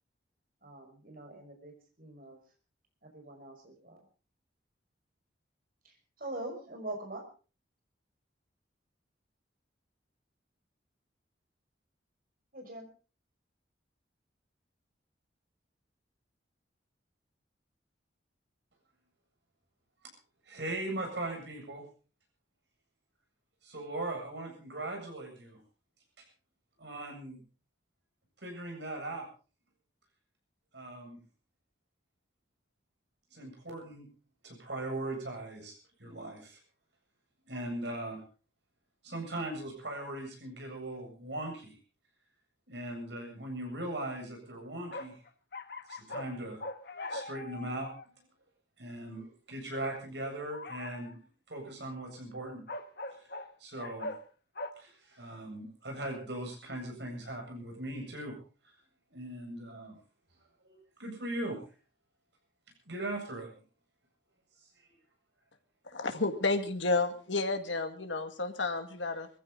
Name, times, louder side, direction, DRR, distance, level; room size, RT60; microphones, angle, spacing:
voice 1, 0.6-2.4 3.0-4.0 5.8-7.3 12.5-12.9, right 2 dB, 50° right, 4 dB, 5.7 m, -43 dB
voice 2, 20.5-21.8 23.6-25.6 26.2-26.3 26.8-27.4 28.4-29.3 30.7-31.2 33.3-34.1 34.4-36.6 37.5-38.2 39.0-41.8 42.7-45.2 45.9-46.6 46.9-47.9 48.8-51.2 51.5-52.6 53.6-54.1 54.8-58.4 59.1-60.0 60.6-61.6 62.9-63.5 64.8-64.9, right 1 dB, 70° right, 2 dB, 8.0 m, -39 dB
sound 1, 44.9-46.3 46.6-48.1 50.5-51.1 52.7-53.5 53.8-54.2 54.6-54.7, left 2 dB, 60° left, 1.4 m, -41 dB
voice 3, 65.9-69.3, left 3 dB, 85° left, 6 dB, 2.2 m, -31 dB
22.5 x 15.0 x 4.0 m, 0.38 s
head